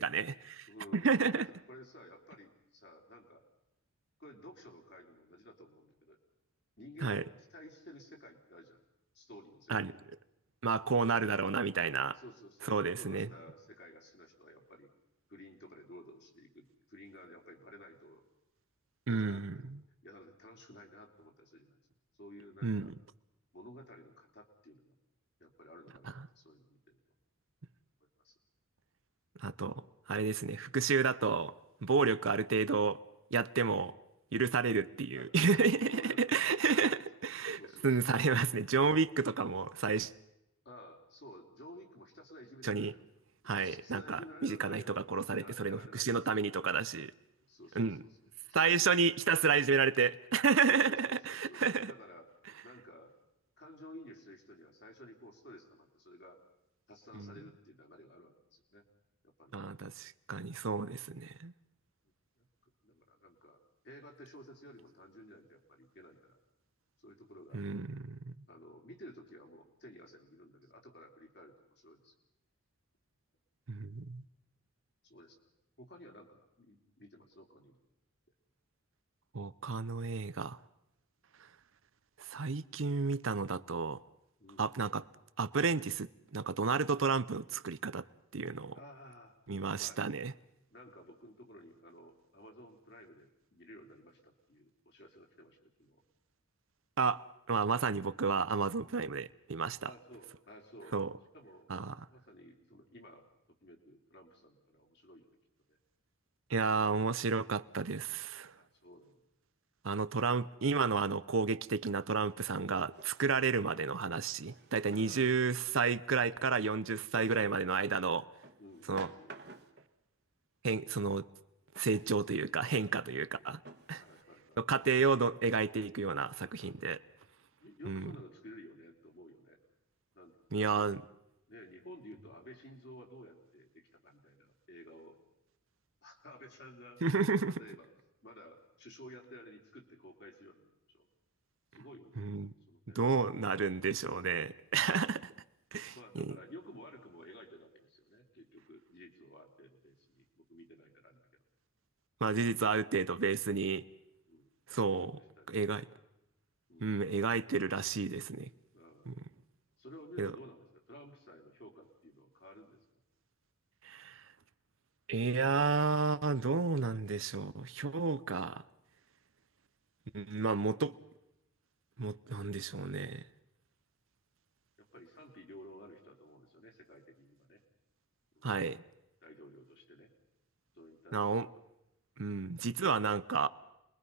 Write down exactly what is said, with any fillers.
たね。うん、これさ、やっぱりさ、なんか、これ読書の会にも同じだと思うんだけど、人間がはい。期待してる世界ってあるじゃん。ストーリーの世あり、界って。まあ、こうなるだろうな、みたいな。そうそうそう。そうでドロドロしすね。た世界が好きな人はやっぱり不倫とかでドロドロしていく。不倫がやっぱりバレないとう嫌だな、ん。嫌だな、楽しくないなって思ったりするじゃないですか。そういうなんかうん。物語の型っていうのがやっぱりあるのかなって、あ、そういうのを見てると思います。あと、あれですね。復讐だと、暴力ある程度やっても許されるっていう うん。そうそううん、さそう。れますね。ジョン・ウィックとかも最ああ、そう、ジョン・ウィックもひたすらいじめてるじゃん。初に、はい、なんか、さ最初にあれ身近な人だって、が殺されて、それの復讐のためにとかだし、そううん。そうそうそう。最初にひたすらいじめられて。そうそうそう。それでだから、なんか、感情移入する人には最初にこうストレス溜まって、それが発散されるっうん。ていう流れがあるわけですよね。やっぱね。ああ、確かにそうですね。だからなんか、映画って小説よりも単純じゃないとやっぱりいけないから、そういうところうが、ん。あの、見てるときはもう手に汗握るんだけど、後から振り返ると面白いですよ。うん。そうですね。他にはなんか見見てます他に。他の映画。最近見たのだと、うん。あ、なんか、アプレンティス、なんかドナルド・トランプの作り方っていうのをあ見ましあ、はい。たね。なんか僕のところに、あの、アマゾンプライムで見れるようになりましたっていうお知らせが来てましたね、昨日。あ、まあ、まさに僕は Amazon プライムで見ました。あ、そう、あ、そう。しそう。かも、あまさにその今、ときめくトランプさんだから面白いよね、きっとね。ー、いやー、面白かったです。あ、そうなんだ。あのトランプ、今のあの攻撃的なトランプさんが作られるまでの話、だいたいああ、にじゅっさいくらいからよんじゅっさいぐらいまでの間の、うん。その変、その成長というか変化というか、はいはいはい。過程をど描いていくような作品で、よよくそんなうん。の作れるよねと思うよね。なん、いやー、ね、日本でいうと安倍晋三はどうやってできたかみたいな映画を安倍さんが例えばまだ首相やってる間に作って公開するようなでしょ。すごいよね、うん、その辺の。どうなるんでしょうね。まあだから良くも悪くも描いてるわけですよね。結局事実をあってベースに僕見てないからあれだけど。まあ事実はある程度ベースに、うん、そうでしたそう、ね。描い、うん。うん、描いてるらしいですね。ああ、うん。それを見るとけど、どうなんですか。トランプさんへの評価っていうのは変わるんですか。いやー、どうなんでしょう。評価。うん、まあ、元、も、なんでしょうね。やっぱり賛否両論ある人だと思うんですよね、世界的にはね。うん、はい。大統領としてね。それに対なお、しての。うん、実はなんか、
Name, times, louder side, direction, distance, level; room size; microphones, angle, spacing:
voice 1, 0.0-0.7 0.9-1.5 7.0-7.2 9.7-9.9 10.6-12.2 12.7-13.3 19.1-19.6 22.6-22.9 29.4-29.7 30.1-31.5 31.8-33.0 33.3-33.9 34.3-40.1 42.6-42.9 43.5-47.1 47.7-48.0 48.5-51.9 57.2-57.3 59.5-61.5 67.5-68.3 73.7-74.2 79.3-80.6 82.2-84.0 84.6-85.0 85.4-88.0 88.3-88.7 89.5-90.3 97.0-97.2 97.5-99.9 100.9-101.1 101.7-101.9 106.5-108.5 109.8-118.2 118.9-119.1 120.6-121.3 121.8-123.6 123.9-124.0 124.6-127.0 127.9-128.1 130.5-131.0 137.0-137.5 142.2-142.5 143.0-145.3 145.7-146.3 152.2-153.8 154.7-155.2 155.5-155.8 156.8-158.5 159.1-159.2 160.2-160.3 163.8-164.2 165.1-168.6 170.1-170.9 172.0-173.2 178.4-178.8 181.1-181.5 182.2-183.5, right 5 dB, 75° right, 0.7 m, -31 dB
voice 2, 0.7-3.4 4.2-6.2 6.8-8.8 9.1-9.9 12.2-14.9 15.3-18.2 19.1-19.7 20.0-21.8 22.2-22.9 23.5-24.9 25.4-27.0 28.2-28.3 35.2-37.2 37.5-38.2 40.7-43.0 43.6-45.0 45.3-46.6 47.5-48.2 48.5-48.9 50.7-52.3 52.6-53.1 53.6-56.4 56.9-58.8 59.2-59.7 62.4-62.5 62.8-63.6 63.8-66.3 67.0-67.6 68.5-72.1 75.0-75.4 75.8-77.8 84.4-84.7 88.7-89.4 89.8-90.1 90.7-96.0 99.8-101.1 101.3-101.7 102.1-103.3 103.6-105.4 105.7-105.8 108.5-109.2 110.2-110.4 113.3-113.6 114.9-115.5 117.1-117.8 118.6-119.4 124.0-124.6 126.6-126.9 127.6-129.6 130.1-131.0 131.5-135.2 136.0-137.0 137.6-137.9 138.2-141.1 141.7-142.3 142.7-143.1 145.9-151.2 154.3-154.5 154.9-155.9 156.7-157.0 158.7-159.1 159.8-162.8 174.8-177.6 178.4-178.5 179.2-180.1 180.7-181.4, equal, 55° left, 3.7 m, -54 dB
Drawer open or close, 111.6-111.7 112.9-113.8 114.5-115.2 117.1-117.6 118.4-119.9 121.7-122.2 122.9-123.0 123.6-124.2, right 3 dB, 50° right, 1.5 m, -52 dB
28.5 x 22.5 x 5.6 m
head